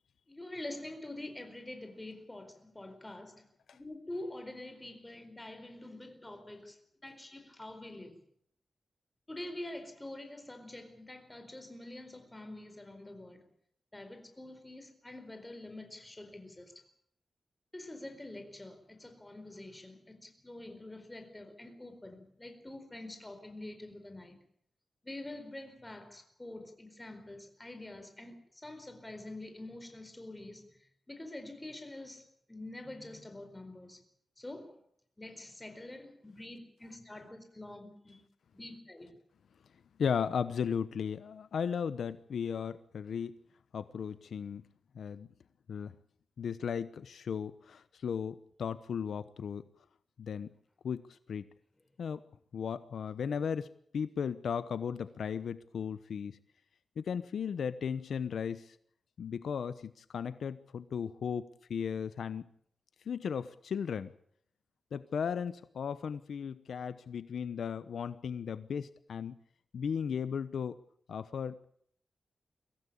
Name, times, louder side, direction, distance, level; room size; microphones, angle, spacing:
voice 1, 0.3-3.4 3.7-6.8 7.0-8.2 9.3-13.5 13.9-16.7 17.7-24.4 25.0-30.7 31.1-34.0 34.4-34.7 35.2-38.2 38.5-39.1, left 1 dB, 15° left, 4.5 m, -46 dB
voice 2, 40.0-43.3 43.7-44.6 44.9-45.3 45.7-45.9 46.4-49.6 50.2-50.5 50.8-51.4 52.0-52.2 52.5-53.7 53.9-56.4 57.0-58.6 59.2-62.5 63.1-64.1 64.9-69.4 69.7-70.8 71.1-71.6, left 7 dB, 80° left, 0.9 m, -36 dB
24.0 x 17.0 x 8.6 m
wide cardioid pair, 175°, 0 cm